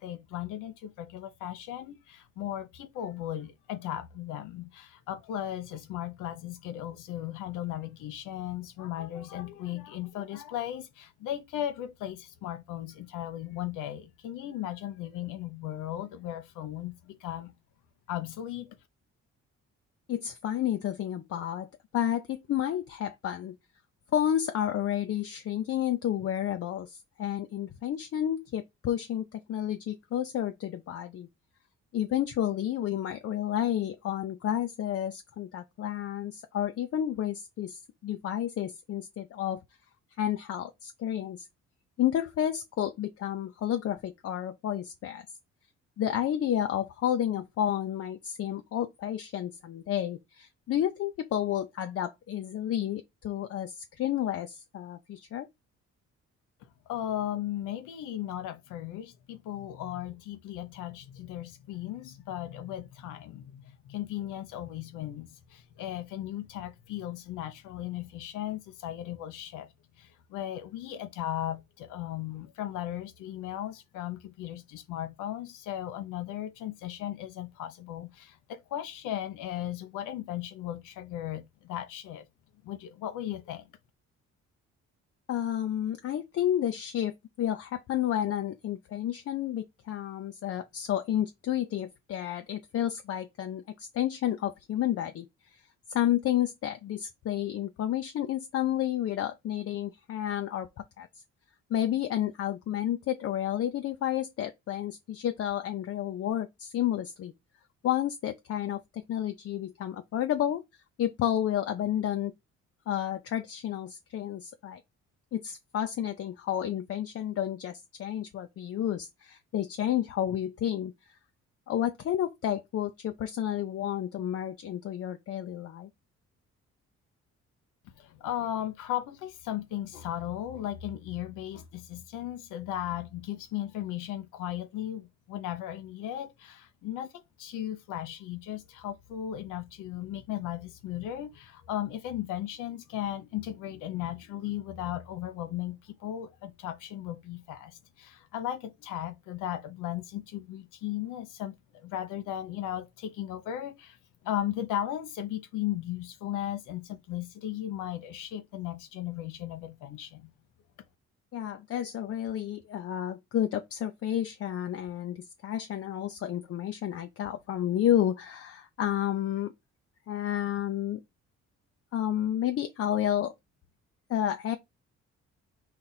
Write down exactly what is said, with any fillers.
they blended into regular fashion, more people would adapt them. Uh, plus, smart glasses could also handle navigations, reminders, and quick info displays. They could replace smartphones entirely one day. Can you imagine living in a world where phones become obsolete? It's funny to think about, but it might happen. Phones are already shrinking into wearables, and invention keep pushing technology closer to the body. Eventually, we might rely on glasses, contact lens, or even wrist dis- devices instead of handheld screens. Interface could become holographic or voice-based. The idea of holding a phone might seem old-fashioned someday. Do you think people will adapt easily to a screenless uh, future? Um, maybe not at first. People are deeply attached to their screens, but with time, convenience always wins. If a new tech feels natural and efficient, society will shift. We, we adapt um, from letters to emails, from computers to smartphones, so another transition isn't possible. The question is what invention will trigger that shift? Would you, what would you think? Um, I think the shift will happen when an invention becomes uh, so intuitive that it feels like an extension of human body. Some things that display information instantly without needing hand or pockets. Maybe an augmented reality device that blends digital and real world seamlessly. Once that kind of technology become affordable, people will abandon uh, traditional screens like it's fascinating how invention don't just change what we use, they change how we think. What kind of tech would you personally want to merge into your daily life? Um, probably something subtle, like an ear-based assistant that gives me information quietly whenever I need it. Nothing too flashy, just helpful enough to make my life smoother. Um, if inventions can integrate naturally without overwhelming people, adoption will be fast. I like a tech that blends into routine, some rather than you know taking over. Um, the balance between usefulness and simplicity might shape the next generation of invention. Yeah, that's a really uh, good observation and discussion, and also information I got from you. Um, and um, maybe I will uh, add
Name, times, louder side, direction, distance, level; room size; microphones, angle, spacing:
voice 1, 0.0-17.5 18.1-18.8 56.9-69.7 70.0-82.3 82.6-83.7 127.9-137.1 137.4-154.0 154.2-160.3, left 12 dB, 90° left, 0.6 m, -36 dB
voice 2, 20.1-21.7 21.9-23.6 24.1-31.3 31.9-39.6 40.2-41.5 42.0-45.3 46.0-55.5 85.3-95.3 95.5-95.6 95.9-100.7 101.0-101.1 101.7-107.3 107.8-110.6 111.0-112.3 112.9-114.8 115.3-120.9 121.7-125.9 161.3-169.5 170.1-171.0 171.9-173.3 174.1-174.6, left 11 dB, 50° left, 0.5 m, -31 dB
4.1 x 2.4 x 4.0 m
cardioid pair, 90°, 30 cm